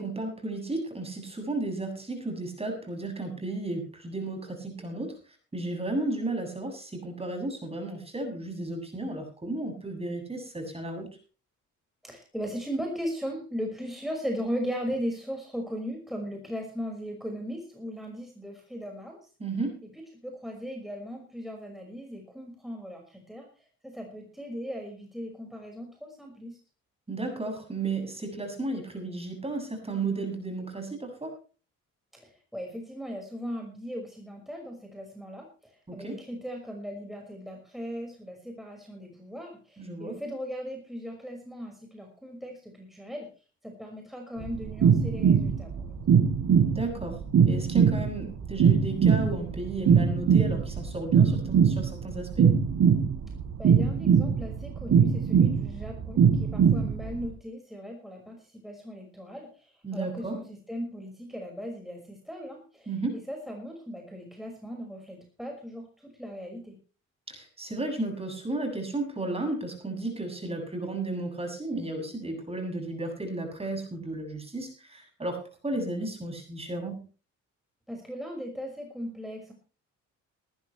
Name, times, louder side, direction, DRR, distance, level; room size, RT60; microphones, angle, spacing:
voice 1, 0.0-5.1 5.5-11.1 19.4-19.7 27.1-31.3 35.9-36.2 39.8-40.1 46.6-52.5 59.8-60.4 62.9-63.2 67.3-75.4 75.6-77.0, right 2 dB, 20° right, 4 dB, 7.5 m, -33 dB
voice 2, 12.0-19.2 19.8-23.5 23.8-26.6 32.1-43.3 43.6-46.0 53.6-66.8 77.9-79.5, equal, ahead, 1 dB, 5.9 m, -38 dB
sound 1, 44.4-57.3, right 7 dB, 60° right, 4.3 m, -22 dB
20.0 x 14.0 x 3.4 m, 0.38 s
cardioid pair, 90°, 30 cm